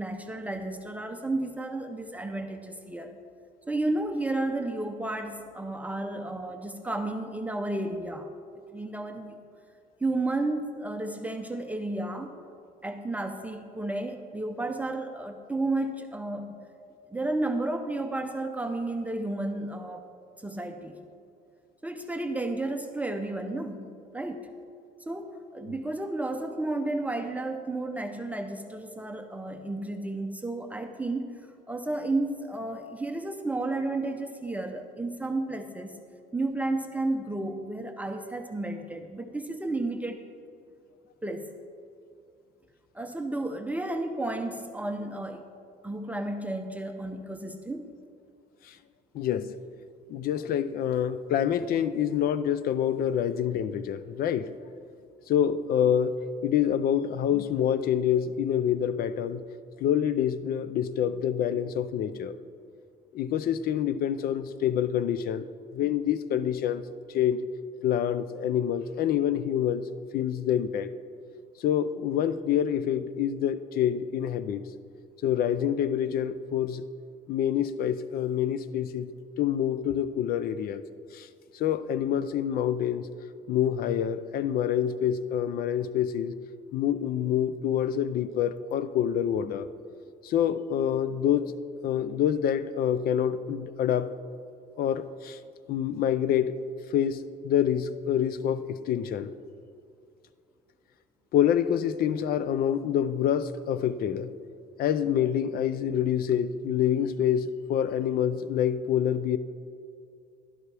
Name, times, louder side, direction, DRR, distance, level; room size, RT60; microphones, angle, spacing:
voice 1, 0.0-3.2 3.7-8.3 8.7-9.4 10.0-12.3 12.8-16.6 17.1-20.0 20.4-20.9 21.8-24.5 25.1-31.4 31.7-36.0 36.3-40.2 41.2-41.5 42.9-45.5 45.8-47.8 82.1-82.2, right 2 dB, 10° right, 5 dB, 0.6 m, -32 dB
voice 2, 49.1-49.6 50.1-54.5 55.3-56.2 56.4-59.4 59.8-62.3 63.1-65.4 65.7-66.8 67.1-67.5 67.8-69.8 70.1-70.9 71.6-74.7 75.2-76.8 77.3-79.1 79.4-80.8 81.1-81.3 81.5-83.1 83.5-86.4 86.7-89.7 90.2-91.6 91.8-94.1 94.8-95.4 95.7-96.6 96.9-99.3 101.3-104.3 104.8-109.4, left 9 dB, 60° left, 14 dB, 0.5 m, -26 dB
11.5 x 11.5 x 3.4 m, 2.5 s
cardioid pair, 110°, 17 cm